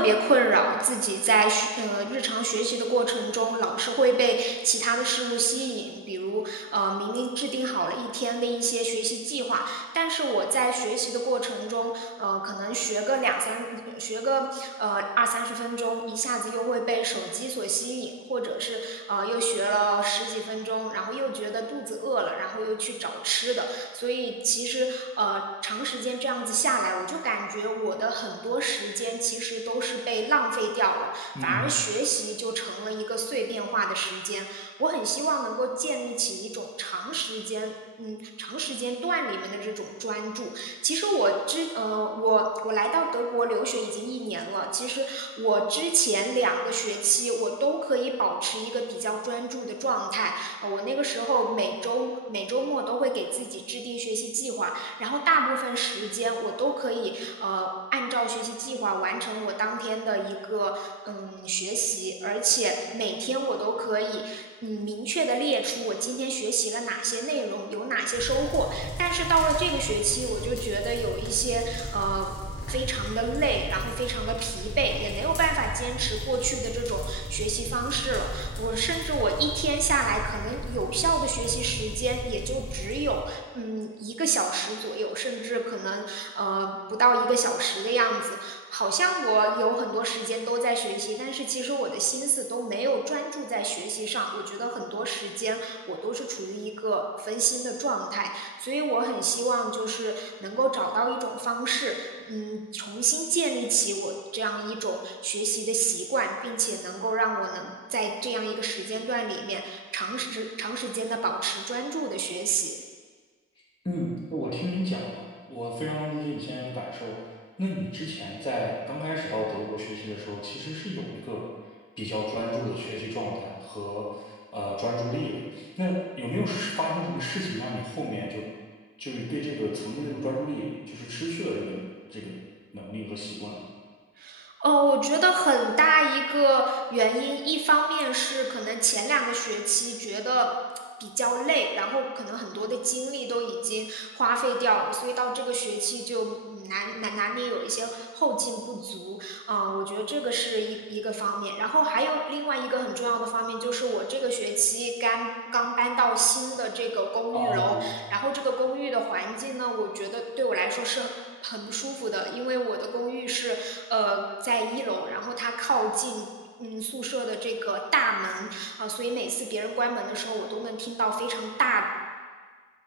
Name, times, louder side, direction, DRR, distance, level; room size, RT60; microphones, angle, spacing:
voice 1, 0.0-37.7 38.0-72.3 72.7-112.8 134.2-140.5 141.0-161.1 161.4-166.3 166.6-171.8, right 3 dB, 55° right, 5 dB, 0.5 m, -27 dB
sound 1, 68.1-83.2, equal, 70° left, 1.3 m, -36 dB
voice 2, 113.8-117.1 117.6-121.4 122.0-128.4 129.0-131.8 132.1-132.4 132.7-133.6 157.3-157.9, equal, 30° left, -5 dB, 1.1 m, -32 dB
7.5 x 3.5 x 3.8 m, 1.5 s
head